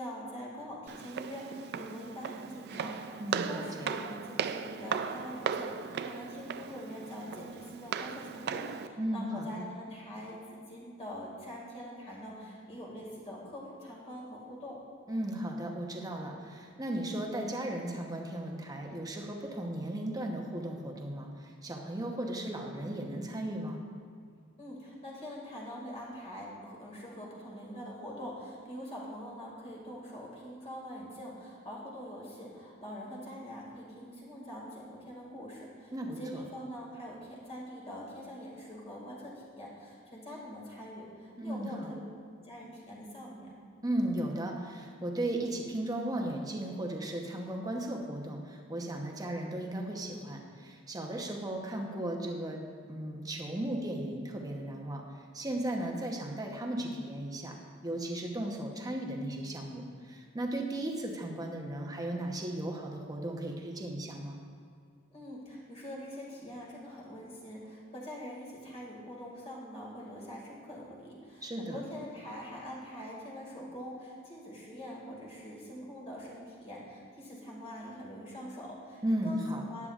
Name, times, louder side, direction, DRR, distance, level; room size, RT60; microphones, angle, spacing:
voice 1, 0.0-14.8 24.6-42.0 42.4-43.5 65.1-79.9, equal, 30° left, -3 dB, 2.1 m, -44 dB
Walk footsteps, 0.9-8.9, right 6 dB, 50° right, 0.3 m, -37 dB
voice 2, 3.2-3.9 9.0-9.7 15.1-23.8 35.9-36.4 41.4-41.9 43.8-52.6 52.9-55.0 55.3-64.4 71.4-71.8 79.0-79.6, right 1 dB, 20° right, 1 dB, 0.9 m, -36 dB
12.5 x 9.5 x 2.5 m, 2.3 s
head